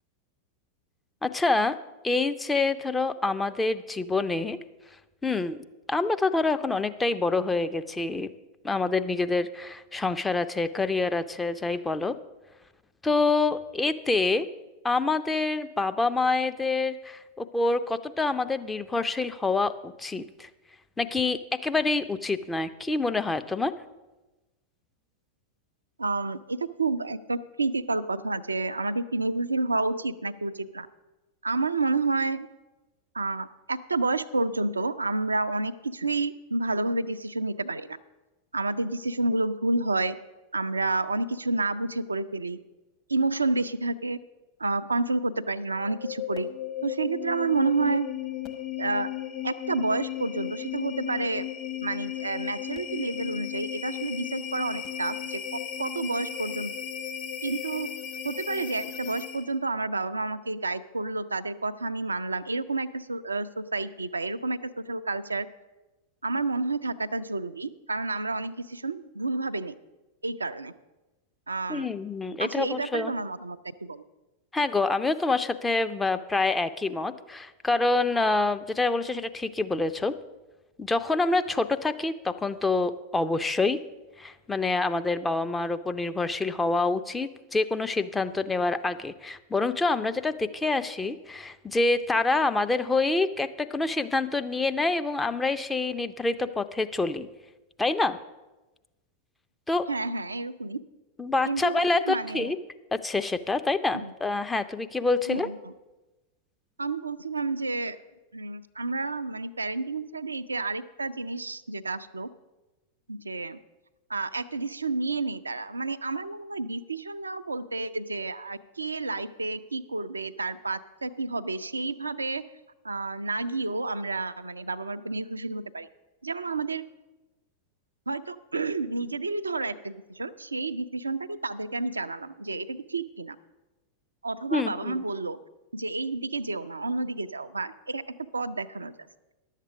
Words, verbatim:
আচ্ছা, এই যে ধরো আমাদের জীবনে, হুম, আমরা তো ধরো এখন অনেকটাই বড় হয়ে গেছি, আমাদের নিজেদের সংসার আছে, ক্যারিয়ার আছে, যাই বলো। তো এতে আমাদের বাবা মায়েদের ওপর কতটা আমাদের নির্ভরশীল হওয়া উচিত, নাকি একেবারেই উচিত নয়? কি মনে হয় তোমার? আম, এটা খুব একটা ক্রিটিক্যাল কথা যে আমাদের কি নির্ভরশীল হওয়া উচিত নাকি উচিত না। আমার মনে হয় আহ একটা বয়স পর্যন্ত আমরা অনেক কিছুই ভালোভাবে ডিসিশন নিতে পারি না। আমাদের ডিসিশন গুলো ভুল হয়। আমরা অনেক কিছু না বুঝে করে ফেলি, ইমোশন বেশি থাকে, কন্ট্রোল করতে পারি না, অনেক কিছু করি। তো সেক্ষেত্রে আমার মনে হয় আহ, একটা বয়স পর্যন্ত সেটা হতে পারে, মানে ম্যাচুরিটি লেভেল অনুযায়ী এটা আসলে ডিসাইড করা অনেক টাফ যে ক- কত বয়স পর্যন্ত। কিন্তু হতে পারে যে একটা বয়স পর্যন্ত আমার বাবা মা আমাকে গাইড করলো, তাদের কথা আমি মানলাম, এরকম একটা সোসাইটি বা এরকম একটা সোশ্যাল কালচার আমার মনে হয় থাকাটা জরুরি। কারণ আমরা অনেক ডিসিশন ভুলভাবে নিই এই কারণে। আহ হুম, হুম, এটা আচ্ছা, এই অবশ্য। ব্যাপারে তোমার মতামতটা কি বলো? হ্যাঁ গো, আমিও তোমার সাথে আহ, প্রায় একই মত। কারণ আহ, যেটা বলেছো সেটা ঠিকই বলেছো। যখন আমরা ছোট থাকি তখন তো অবশ্যই, মানে আমাদের বাবা মার ওপর নির্ভরশীল হওয়া উচিত যে কোনো সিদ্ধান্ত নেওয়ার আগে। বরঞ্চ আমরা যেটা দেখে আসি যে তারা আমাদের হয়েই একটা কোনো সিদ্ধান্ত নিয়ে নেয় এবং আমরাই সেই নির্ধারিত পথে চলি, তাই না? তো হ্যাঁ, হ্যাঁ, এরকমই। বাচ্চা কিন্তু বেলায় তো মানে ঠিক আছে সেটা, তাই না? আহ, হ্যাঁ, তুমি কি বলছিলে? হ্যাঁ, হ্যাঁ, আমি বলছিলাম যে উম, আমরা মানে প্যারেন্টিং সাইডে এই যে আরেকটা জিনিস যেটা আসলো যে আহ, একটা ডিসিশন নিয়ে নেই তারা, মানে আমার মনে হয় ডিসিশন নেওয়া বলতে যে আহ, কে লাইফে কি করবে, তার পাথটা কি হবে সেইভাবে আহ, না গিয়েও আমরা মানে বাবা মার উপর নির্ভরশীল হতে পারি। যেমন আমাদের হয়তো নিজেদেরই ধরো একটা ডিসিশন, সেই ডিসিশনটাকে তাদেরকে আমি জানালাম যে এটা কি ঠিক কিনা, অথবা হুম, বাবা মা হুম। বললো যে এই দিকে যেও না, অন্যদিকে যাও, বা এ- একটা পথ দেখানো, জাস্ট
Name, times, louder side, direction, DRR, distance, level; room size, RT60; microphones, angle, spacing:
voice 1, 1.2-1.8 2.0-4.6 5.2-5.6 5.9-8.3 8.6-12.2 13.0-14.5 14.8-20.5 21.0-23.7 71.7-73.1 74.5-80.2 80.8-83.8 84.2-97.3 97.8-98.2 99.7-99.9 101.2-102.6 102.9-105.5 134.5-135.0, left 3 dB, 10° left, 9 dB, 0.5 m, -26 dB
voice 2, 26.0-30.9 31.4-32.5 33.1-38.0 38.5-40.1 40.5-42.6 43.1-44.2 44.6-46.5 46.8-48.1 48.8-49.1 49.4-51.4 51.8-55.4 55.8-56.7 57.4-57.9 58.2-65.5 66.2-69.7 70.2-70.7 71.5-71.9 72.4-74.0 99.9-100.8 101.5-102.5 103.9-104.1 105.3-105.6 106.8-108.0 108.3-112.3 113.1-113.6 114.1-122.4 122.8-125.9 126.2-126.9 128.1-133.4 134.2-135.4 135.7-138.0 138.3-138.9, right 3 dB, 80° right, 11 dB, 0.4 m, -30 dB
sound 1, 45.7-59.6, left 10 dB, 35° left, 1.2 m, -35 dB
11.5 x 7.4 x 7.0 m, 1.1 s
figure-of-eight pair, 90°, 0 cm